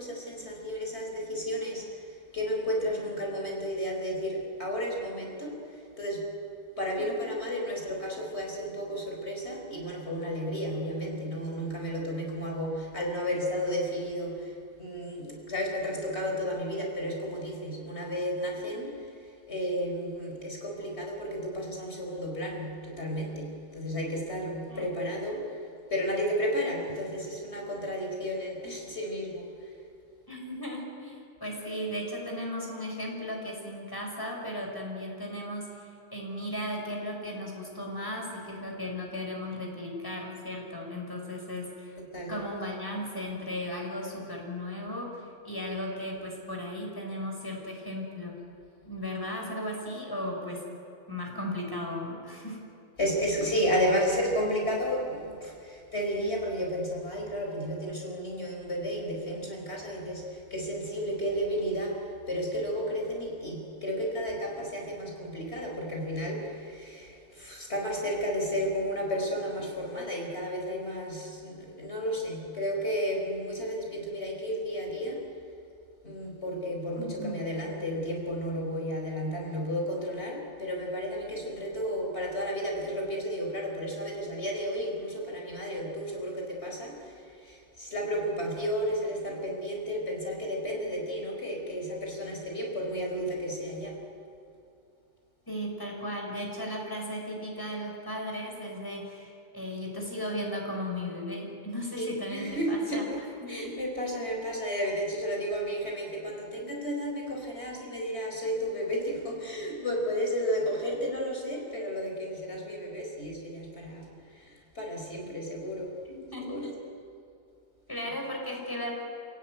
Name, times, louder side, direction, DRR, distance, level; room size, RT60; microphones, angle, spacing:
voice 1, 0.0-1.9 2.3-5.6 6.0-6.3 6.8-14.5 14.8-19.1 19.5-25.6 25.9-29.5 42.1-42.3 53.0-75.2 76.0-94.0 102.0-103.2 103.5-116.0 116.4-116.7, equal, 65° left, 0 dB, 4.6 m, -32 dB
voice 2, 7.0-7.3 24.7-24.9 30.3-42.0 42.3-48.4 48.8-50.7 51.1-52.7 76.9-77.4 95.5-103.1 103.4-103.8 116.1-116.7 117.9-118.9, left 1 dB, 20° left, 0 dB, 5.7 m, -36 dB
28.5 x 17.5 x 9.5 m, 2.4 s
omnidirectional pair, 1.2 m